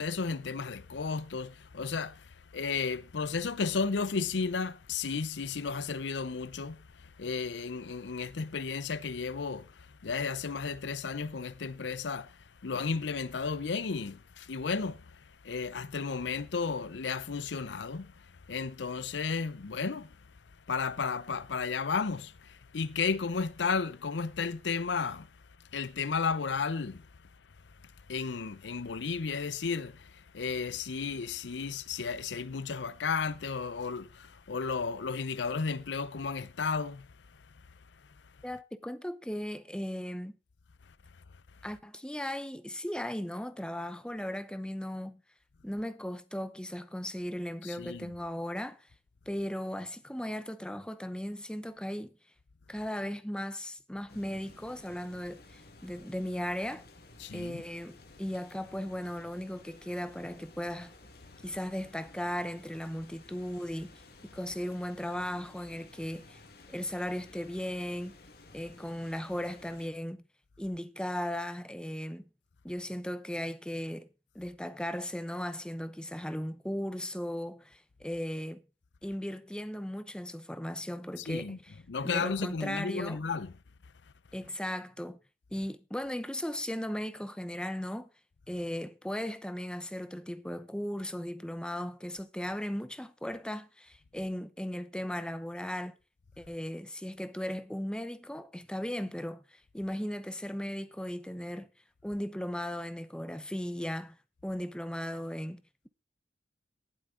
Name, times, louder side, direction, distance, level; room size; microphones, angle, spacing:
voice 1, 0.0-20.2 20.7-25.3 25.7-27.1 28.1-37.1 47.6-48.1 57.2-57.6 81.2-81.6 81.9-83.5, left 5 dB, 80° left, 0.6 m, -33 dB
voice 2, 38.4-40.3 41.6-45.2 45.6-48.9 49.3-52.1 52.7-56.8 57.3-60.9 61.4-63.9 64.2-66.4 66.7-68.2 68.5-70.2 70.6-72.3 72.6-74.1 74.3-78.6 79.0-81.7 82.0-83.2 84.3-85.2 85.5-88.1 88.5-96.0 96.4-101.7 102.0-104.2 104.4-105.9, equal, 5° left, 0.7 m, -37 dB
sound 1, 54.1-69.9, left 2 dB, 60° left, 1.7 m, -55 dB
18.0 x 8.0 x 3.7 m
head